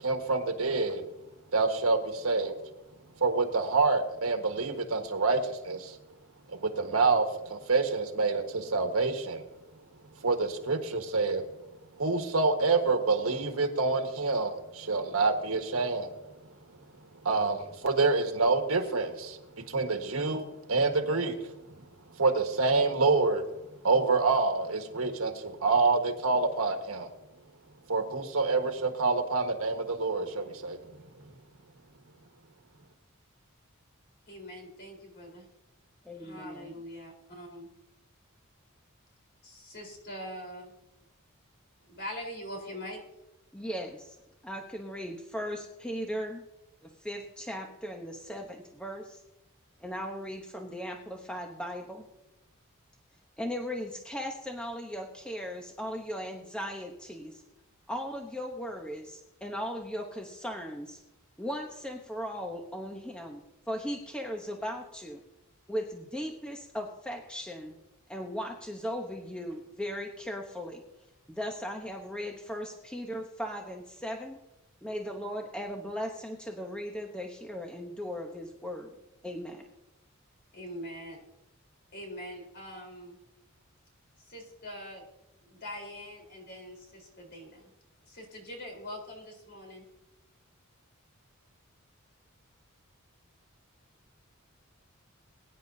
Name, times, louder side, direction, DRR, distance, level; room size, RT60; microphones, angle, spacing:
voice 1, 0.0-1.1 1.5-2.5 3.2-5.9 6.5-9.4 10.2-11.4 12.0-16.1 17.2-19.4 19.7-21.3 22.2-23.4 23.8-27.1 27.9-30.8, right 3 dB, 80° right, 5 dB, 1.6 m, -27 dB
voice 2, 34.3-35.5 36.2-37.7 39.4-40.7 41.9-43.0 80.5-81.2 81.9-83.2 84.2-85.0 85.4-87.7 88.1-89.9, equal, 50° left, 0 dB, 4.2 m, -43 dB
voice 3, 36.0-36.8 43.5-44.2 44.4-46.5 46.8-49.2 49.8-52.0 53.4-57.4 57.9-61.0 61.4-65.2 65.7-67.8 68.1-70.8 71.3-74.4 74.8-78.9 79.2-79.7, equal, 5° left, 2 dB, 0.9 m, -37 dB
22.0 x 10.0 x 2.8 m, 0.93 s
head